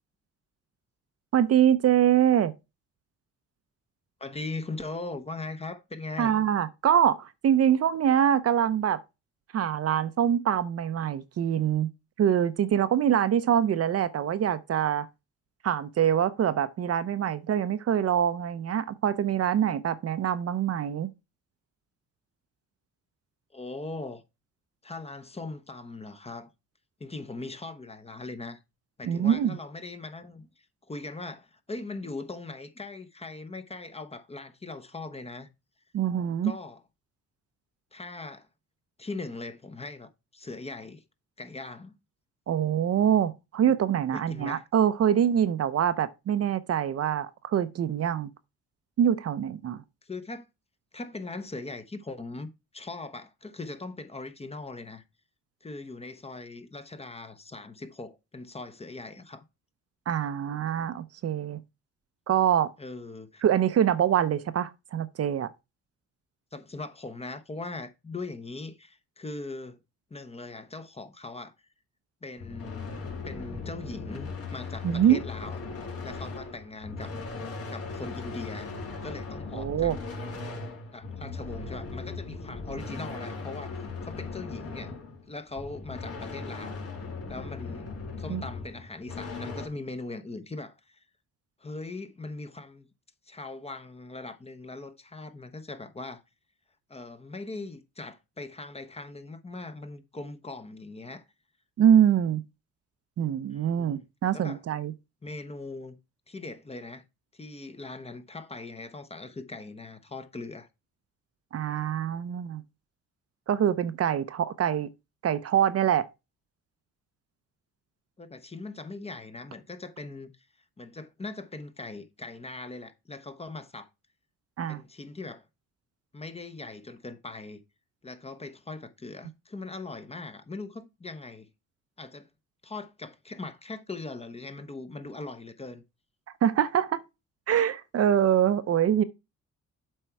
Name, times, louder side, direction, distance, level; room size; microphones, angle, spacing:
voice 1, 1.3-2.5 6.2-9.0 9.5-11.9 12.2-15.1 15.6-21.1 29.0-29.6 35.9-36.5 42.5-48.3 49.0-49.8 60.1-61.6 62.3-62.7 63.4-65.5 74.8-75.2 79.5-80.0 88.3-88.4 101.8-102.4 103.2-104.9 111.5-112.6 113.5-114.9 115.2-116.0 124.6-124.8 136.4-137.0 137.5-139.0, right 9 dB, 55° right, 0.7 m, -24 dB
voice 2, 4.2-6.3 23.5-24.2 24.8-26.5 27.0-28.6 29.0-35.5 36.4-36.8 37.9-38.5 39.0-41.0 41.4-41.9 44.1-44.6 50.0-50.5 50.9-52.5 52.7-55.0 55.6-59.4 62.8-63.4 66.5-69.8 70.1-71.5 72.2-72.9 73.2-75.6 76.0-77.1 77.7-78.7 79.0-79.9 80.9-84.9 85.3-86.8 87.3-91.0 91.6-92.9 93.2-96.2 96.9-101.2 103.5-104.0 104.3-104.6 105.2-106.0 106.3-107.0 107.3-110.7 118.2-120.5 120.8-123.9 124.7-125.5 126.1-127.6 128.0-131.5 132.0-132.3 132.6-135.8, left 3 dB, 20° left, 0.9 m, -40 dB
sound 1, 72.4-89.7, left 4 dB, 50° left, 2.6 m, -38 dB
7.7 x 4.5 x 4.6 m
cardioid pair, 90°, 30 cm